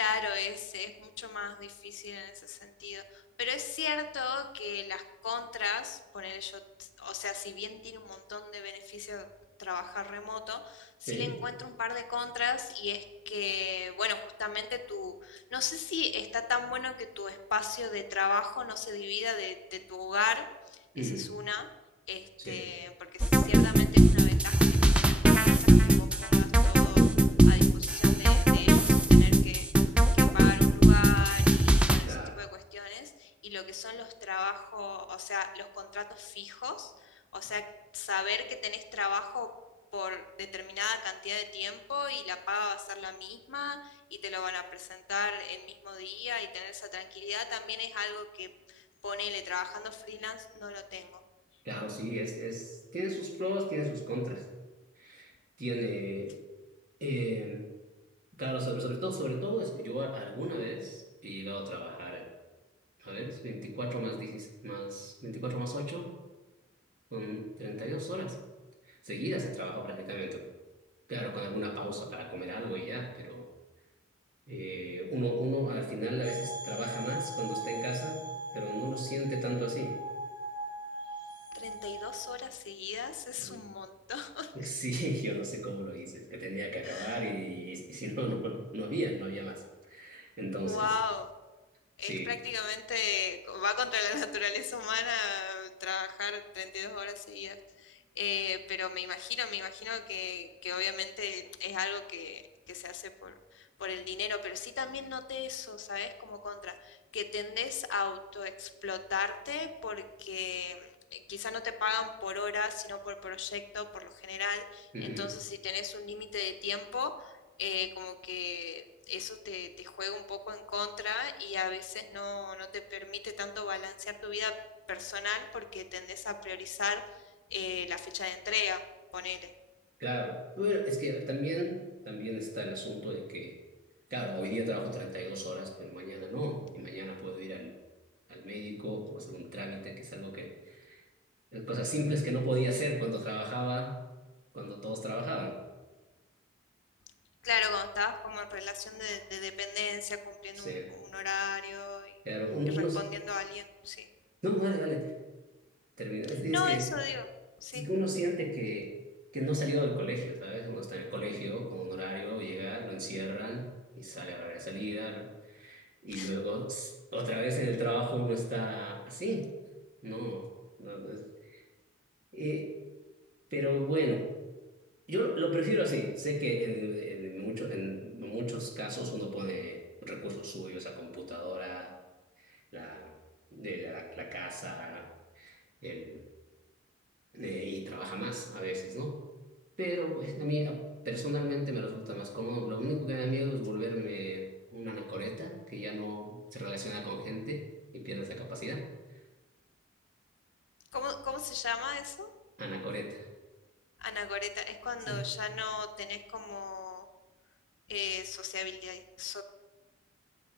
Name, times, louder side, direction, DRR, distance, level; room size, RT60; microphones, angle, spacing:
voice 1, 0.0-9.3 9.6-21.7 22.1-29.7 30.1-37.6 37.9-39.5 39.9-51.2 81.5-84.7 86.8-87.2 90.6-91.3 92.0-102.4 102.7-117.3 117.6-124.5 124.9-127.0 127.5-128.8 129.1-129.5 147.4-152.2 152.7-154.1 156.5-157.3 157.6-157.9 166.1-166.3 200.9-202.3 204.0-207.1 207.9-209.4, left 6 dB, 85° left, 9 dB, 0.6 m, -36 dB
voice 2, 20.9-21.3 22.4-22.7 32.0-32.5 51.7-54.4 55.0-55.3 55.6-56.3 57.0-57.7 58.4-62.3 63.0-66.1 67.1-68.4 68.9-70.5 71.1-73.5 74.5-78.2 78.5-80.0 83.4-83.6 84.5-89.6 89.9-90.9 92.0-92.3 114.9-115.3 130.0-133.5 134.1-137.7 138.3-141.0 141.5-144.0 144.5-145.5 150.6-150.9 152.3-153.0 154.4-155.1 156.0-156.9 157.7-158.9 159.3-165.3 165.5-169.5 170.0-170.5 170.8-171.6 172.3-172.7 173.5-174.3 175.1-181.9 182.5-183.1 183.5-185.1 185.4-186.2 187.3-189.2 189.8-197.7 197.9-198.9 202.6-203.3 205.1-205.2, equal, 45° right, 1 dB, 1.6 m, -35 dB
sound 1, 23.2-32.0, right 1 dB, 5° right, 0.3 m, -21 dB
sound 2, 76.2-82.3, right 2 dB, 25° right, 1.3 m, -40 dB
8.5 x 7.9 x 4.9 m, 1.2 s
head